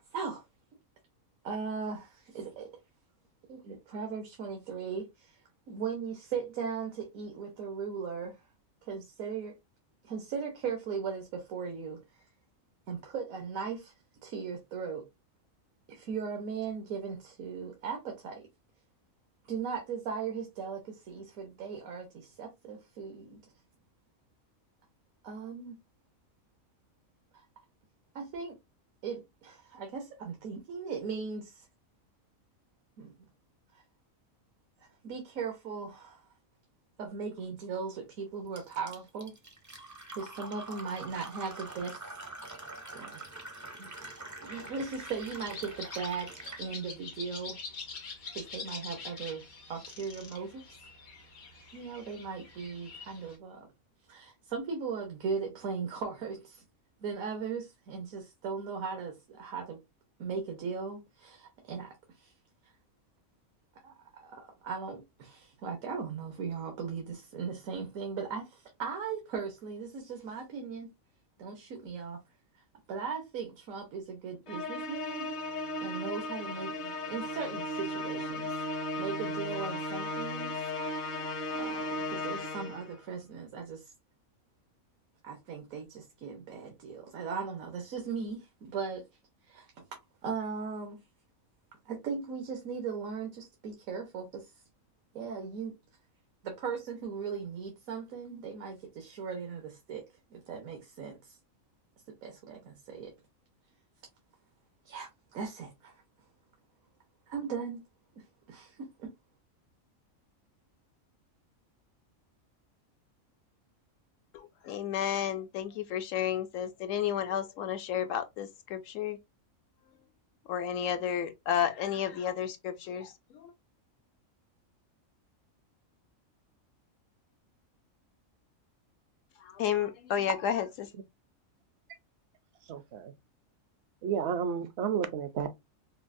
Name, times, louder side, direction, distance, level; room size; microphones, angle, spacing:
voice 1, 0.1-0.4 1.4-2.8 3.5-5.4 5.7-8.4 8.8-9.6 10.0-12.0 12.9-13.9 14.2-15.1 15.9-18.5 19.5-23.4 25.2-25.8 28.1-28.6 29.0-31.7 33.0-33.1 33.7-33.8 35.0-36.2 37.0-39.3 40.1-42.2 42.9-43.2 43.8-46.3 46.6-47.6 48.3-50.6 51.7-53.7 54.1-56.6 57.0-59.8 60.2-62.3 62.6-62.7 63.8-70.9 71.4-72.2 72.9-75.3 75.8-78.6 79.0-80.6 81.5-83.9 85.2-89.1 89.5-89.8 90.2-91.0 91.9-94.5 95.1-95.8 96.4-101.4 102.2-103.1 104.8-105.9 107.3-107.8 108.5-109.1, right 5 dB, 80° right, 1.3 m, -38 dB
Fill (with liquid), 38.6-46.7, right 2 dB, 20° right, 0.4 m, -45 dB
sound 1, 44.5-53.4, left 4 dB, 90° left, 1.7 m, -45 dB
Musical instrument, 74.5-83.0, left 1 dB, 50° left, 0.7 m, -36 dB
voice 2, 114.3-119.2 120.5-123.5 129.4-130.9, left 9 dB, 75° left, 0.9 m, -32 dB
voice 3, 132.7-133.1 134.0-135.5, right 7 dB, 60° right, 0.8 m, -31 dB
5.3 x 2.0 x 2.5 m
omnidirectional pair, 1.4 m